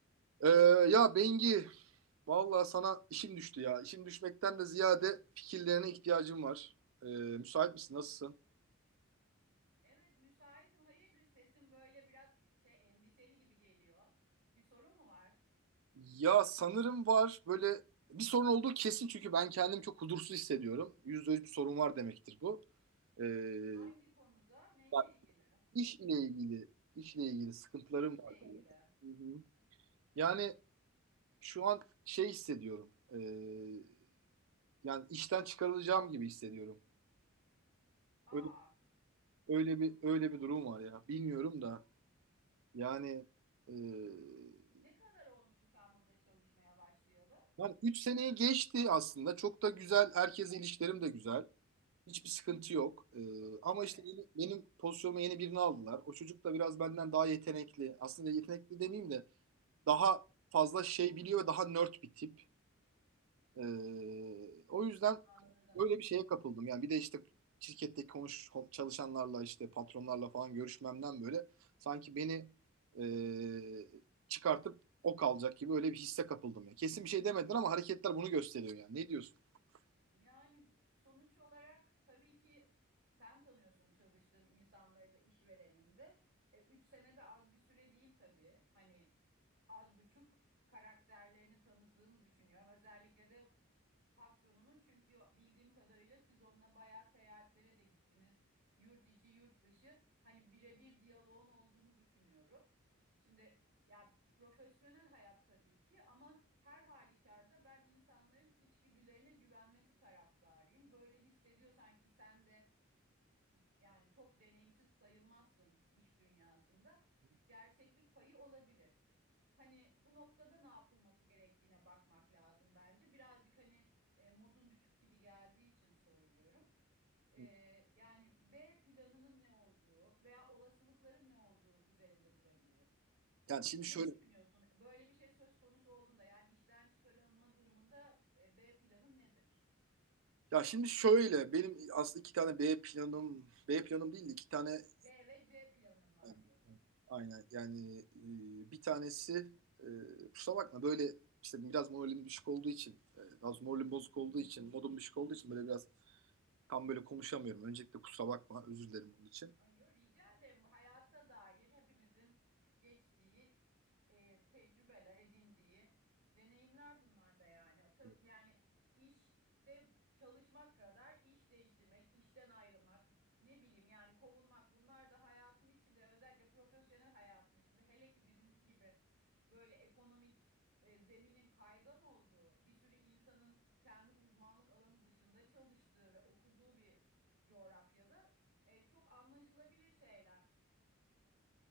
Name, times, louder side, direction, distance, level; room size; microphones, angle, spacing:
voice 1, 0.4-1.8 2.3-6.7 7.0-8.3 16.0-17.8 18.1-22.6 23.2-23.9 24.9-25.0 25.7-26.7 27.0-28.6 29.0-29.4 30.2-30.6 31.4-31.8 32.1-33.9 34.8-36.8 38.3-38.4 39.5-41.8 42.7-43.3 43.7-44.5 47.6-51.5 52.1-59.2 59.9-60.2 60.5-62.4 63.6-65.2 65.8-67.2 67.6-71.5 71.9-72.5 72.9-74.0 74.3-74.8 75.0-79.3 127.4-127.5 133.5-134.1 140.5-144.8 146.2-146.3 146.7-146.8 147.1-149.5 149.8-151.2 151.4-155.8 156.7-159.5, right 7 dB, 75° right, 0.4 m, -36 dB
voice 2, 9.8-14.1 14.5-15.4 23.7-25.6 28.0-28.9 38.3-38.7 44.8-47.5 53.8-54.0 65.2-65.8 80.1-80.7 81.0-82.7 83.2-86.2 86.5-89.1 89.7-90.4 90.7-93.5 94.2-98.4 98.8-100.0 100.2-102.7 103.2-103.5 103.9-104.1 104.4-112.7 113.5-117.0 117.5-118.9 119.6-123.9 124.1-126.7 127.3-132.9 133.8-139.6 145.0-146.6 159.6-162.4 162.8-163.5 164.1-165.9 166.3-168.6 169.0-169.3 169.6-173.0 173.4-178.9 179.5-180.3 180.8-187.0 187.4-188.3 188.6-190.4, right 1 dB, 55° right, 2.8 m, -64 dB
11.5 x 5.5 x 2.3 m
head